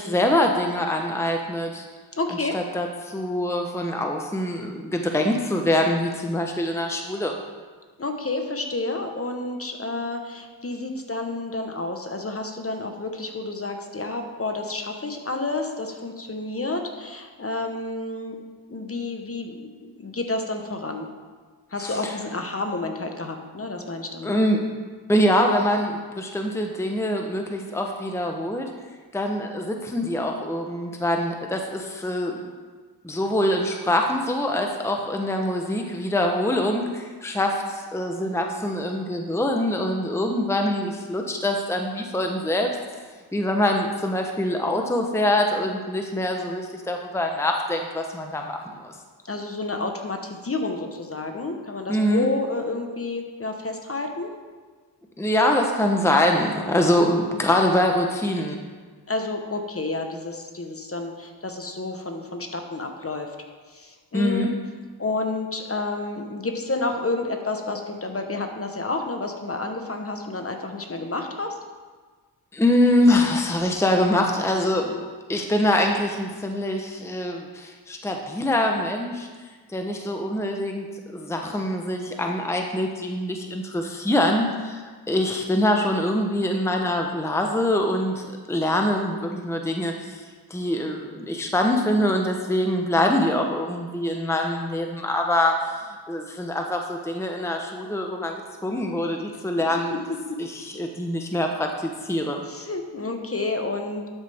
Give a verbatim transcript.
selber Dinge aneignet, Okay. anstatt dazu von außen gedrängt zu werden, wie zum Beispiel in der Schule. Okay, verstehe. Und, äh, wie sieht's dann dann aus? Also, hast du dann auch wirklich, wo du sagst: „Ja, boah, das schaffe ich alles, das funktioniert“? Ähm, wie wie geht das dann voran? Hast du auch diesen Aha-Moment halt gehabt, ne? Das meine ich damit. Hm, ja, wenn man bestimmte Dinge möglichst oft wiederholt, dann sitzen die auch irgendwann. Das ist, äh, sowohl in Sprachen so als auch in der Musik. Wiederholung schafft, äh, Synapsen im Gehirn und irgendwann flutscht das dann wie von selbst, wie wenn man zum Beispiel Auto fährt und nicht mehr so richtig darüber nachdenkt, was man da machen muss. Also, so 'ne Automatisierung sozusagen? Kann man das so, Mhm. äh, irgendwie, ja, festhalten? Ja, das kann sein. Also, grade bei Routinen. Also, okay, ja, dieses dieses dann dass es so von vonstatten abläuft. Hm, Mhm. und, ähm, gibt's denn auch irgendetwas, was du da weil wir hatten das ja auch, ne, was du mal angefangen hast und dann einfach nicht mehr gemacht hast? Hm, was habe ich da gemacht? Also, ich bin da eigentlich 'n ziemlich, äh, stabiler Mensch, der nicht so unbedingt Sachen sich aneignet, die ihn nicht interessieren. Ich bin da schon irgendwie in meiner Blase und lerne wirklich nur Dinge, die, äh, ich spannend finde und deswegen bleiben die auch irgendwie in meinem Leben. Aber es sind einfach so Dinge in der Schule, wo man gezwungen wurde, die zu lernen, dass ich, äh, die nicht mehr praktiziere. Okay, und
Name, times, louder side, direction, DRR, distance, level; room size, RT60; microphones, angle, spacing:
voice 1, 0.0-1.8 2.5-7.4 21.8-22.1 24.2-24.6 25.1-28.7 29.1-32.5 33.0-42.7 43.3-48.9 51.9-52.3 55.2-58.6 64.1-64.5 72.5-75.0 75.3-79.3 79.7-84.8 85.1-90.2 90.5-100.0 100.4-102.4, left 1 dB, 5° left, 3 dB, 0.9 m, -24 dB
voice 2, 2.1-2.6 8.0-18.4 18.7-21.1 21.7-24.3 49.2-54.3 59.1-63.3 63.7-64.5 65.0-71.6 102.4-104.1, left 2 dB, 30° left, 4 dB, 1.1 m, -30 dB
12.0 x 6.6 x 3.5 m, 1.4 s
cardioid pair, 70°, 43 cm